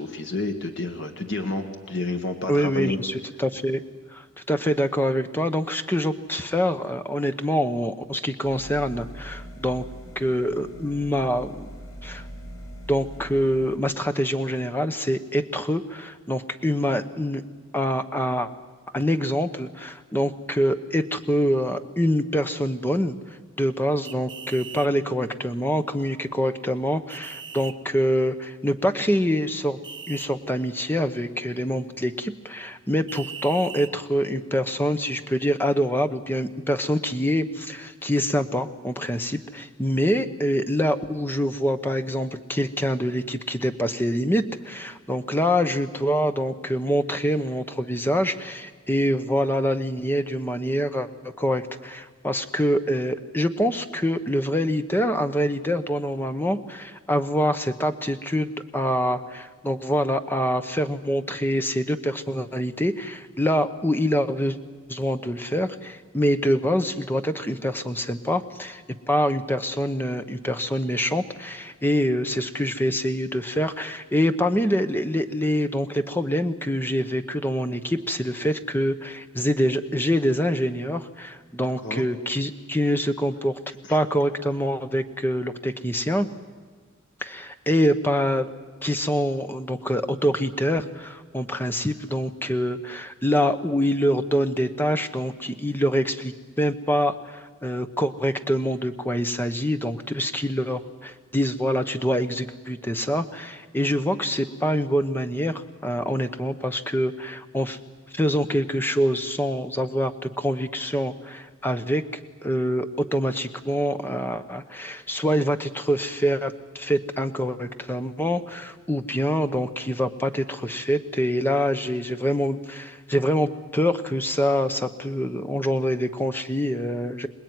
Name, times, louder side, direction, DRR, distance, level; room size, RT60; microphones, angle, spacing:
voice 1, 0.0-3.0 81.8-82.0 83.9-84.0, left 2 dB, 55° left, 5 dB, 1.7 m, -30 dB
voice 2, 2.5-3.8 4.1-9.8 10.2-11.7 12.0-12.2 12.9-17.4 17.7-18.5 18.9-23.2 23.6-29.8 30.1-64.6 64.9-68.8 69.1-83.6 83.9-86.3 87.2-88.5 88.8-107.8 108.1-112.0 112.4-127.3, equal, 10° left, 9 dB, 1.0 m, -25 dB
sound 1, 8.4-13.8, equal, 80° left, 6.1 m, -41 dB
sound 2, 24.0-24.9 27.1-27.7 29.8-30.3 33.1-33.9, right 7 dB, 20° right, 0.9 m, -38 dB
26.5 x 19.5 x 9.5 m, 1.5 s
head